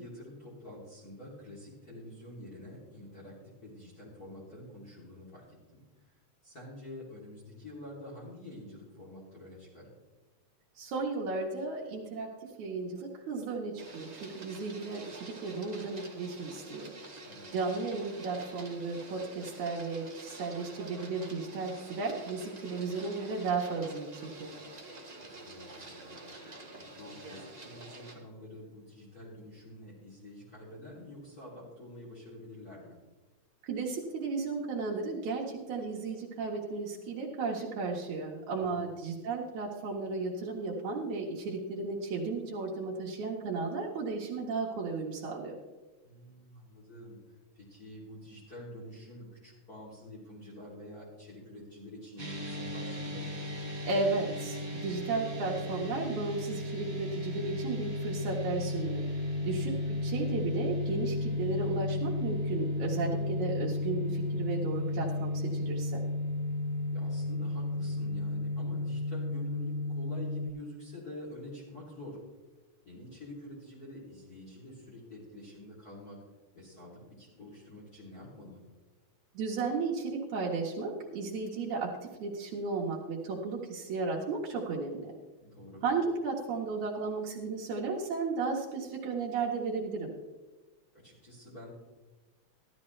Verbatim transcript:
Yatırım toplantısında klasik televizyon yerine interaktif ve dijital formatların konuşulduğunu fark ettim. Sence önümüzdeki yıllarda hangi yayıncılık formatları öne çıkar? Son yıllarda interaktif yayıncılık hızla öne çıkıyor. Çünkü izleyiciler içerik ve doğrudan etkileşim istiyor. Evet. Canlı yayın platformları, podcastler ve kişiselleştirilebilir dijital diziler klasik televizyona göre daha fazla ilgi çekiyor. Bu klasik televizyon kanalları bu dijital dönüşümle izleyici kaybeder mi yoksa adapte olmayı başarabilirler mi? Klasik televizyon kanalları gerçekten izleyici kaybetme riskiyle karşı karşıya. Ama dijital platformlara yatırım yapan ve içeriklerini çevrim içi ortama taşıyan kanallar bu değişime daha kolay uyum sağlıyor. Hmm, anladım. Peki bu dijital dönüşüm küçük bağımsız yapımcılar veya içerik üreticileri için yeni fırsatlar sunuyor mu? Evet, dijital platformlar bağımsız içerik üreticileri için büyük fırsatlar sunuyor. Düşük bütçeyle bile geniş kitlelere ulaşmak mümkün, özellikle de özgün fikir ve doğru platform seçilirse. Ya aslında haklısın yani ama dijital görünürlük kolay gibi gözükse de öne çıkmak zor. Yeni içerik üreticileri izleyiciyle sürekli etkileşimde kalmak ve sadık bir kitle oluşturmak için ne yapmalı? Düzenli içerik paylaşmak, izleyiciyle aktif iletişimde olmak ve topluluk hissi yaratmak çok önemli. Doğru. Hangi platformda odaklanmak istediğini söylersen daha spesifik öneriler de verebilirim. Açıkçası ben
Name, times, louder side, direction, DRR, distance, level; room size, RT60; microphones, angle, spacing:
voice 1, 0.0-6.1 6.4-9.9 17.2-17.5 25.2-26.3 26.7-32.9 38.6-38.9 46.0-47.2 47.5-53.4 59.3-59.6 66.9-72.2 72.8-76.2 76.5-78.6 85.4-85.8 91.0-91.7, left 1 dB, 30° left, -7 dB, 3.3 m, -47 dB
voice 2, 10.8-16.9 17.5-24.5 33.6-45.6 53.8-59.0 59.4-66.0 79.3-85.1 85.8-90.1, right 4 dB, 80° right, -3 dB, 2.6 m, -34 dB
Printer, 13.8-28.1, right 2 dB, 55° right, 0.4 m, -48 dB
sound 1, 52.2-70.5, left 2 dB, 15° right, 0.9 m, -34 dB
15.0 x 12.0 x 3.2 m, 1.2 s
omnidirectional pair, 3.3 m